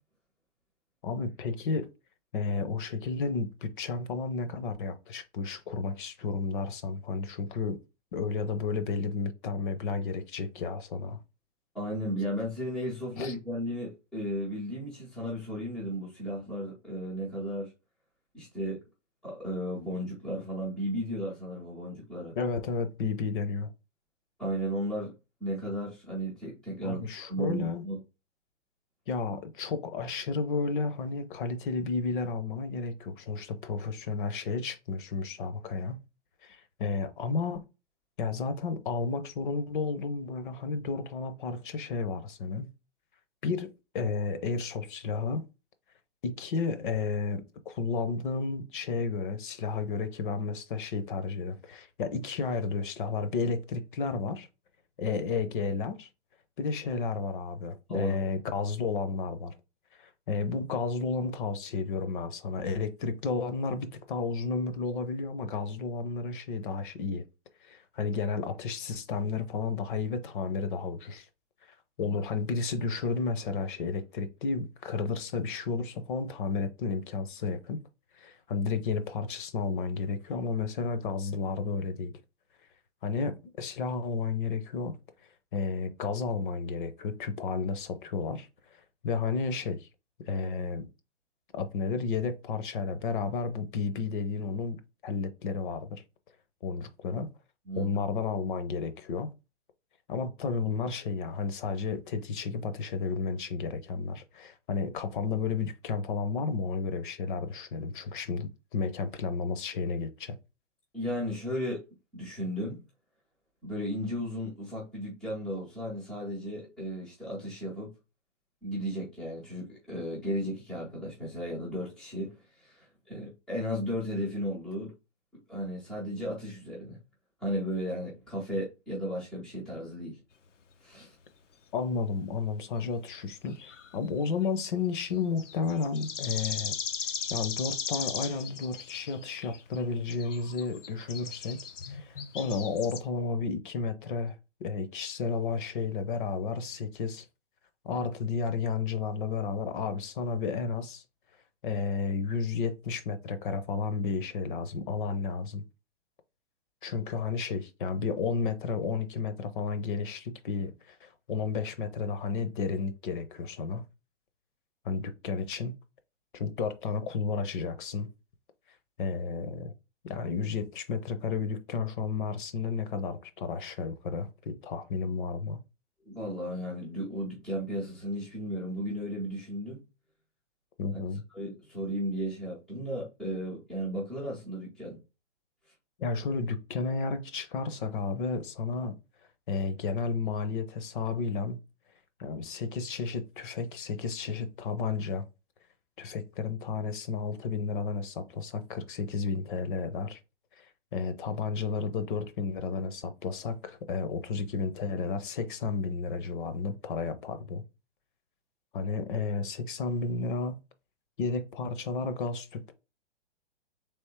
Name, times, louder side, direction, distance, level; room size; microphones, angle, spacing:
voice 1, 1.0-1.9 2.3-7.8 8.1-11.2 13.2-13.3 22.4-23.7 26.8-27.9 29.1-36.0 36.4-37.6 38.2-42.7 43.4-43.7 43.9-45.4 46.2-54.5 55.0-56.1 56.6-59.6 60.0-67.2 67.6-71.3 71.7-77.8 78.2-82.1 83.0-85.0 85.5-88.5 89.0-89.9 90.3-90.9 91.5-94.8 95.0-96.0 96.6-97.3 97.8-99.3 100.1-110.4 131.7-136.8 137.3-141.6 141.9-147.3 147.8-151.0 151.6-155.6 156.8-163.8 164.8-165.8 166.3-168.1 169.0-169.7 170.0-175.6 180.8-181.2 186.0-188.9 189.5-191.6 192.2-195.3 196.0-200.2 200.6-200.7 200.9-207.6 208.7-210.6 211.2-212.7, left 4 dB, 45° left, 0.7 m, -32 dB
voice 2, 11.7-17.7 18.3-18.8 19.2-22.4 24.4-25.1 25.4-27.0 27.3-28.0 57.9-58.2 72.0-72.2 97.7-98.0 110.9-111.8 112.1-112.8 113.6-117.9 118.6-122.4 122.6-124.9 125.5-127.0 127.4-130.2 130.8-131.1 176.1-179.8 181.3-185.0, equal, ahead, 0.3 m, -34 dB
sound 1, 131.0-131.1 133.5-134.5 135.0-139.8 140.1-143.0, left 8 dB, 85° left, 0.7 m, -37 dB
3.5 x 3.0 x 4.3 m
hypercardioid pair, 140°, 36 cm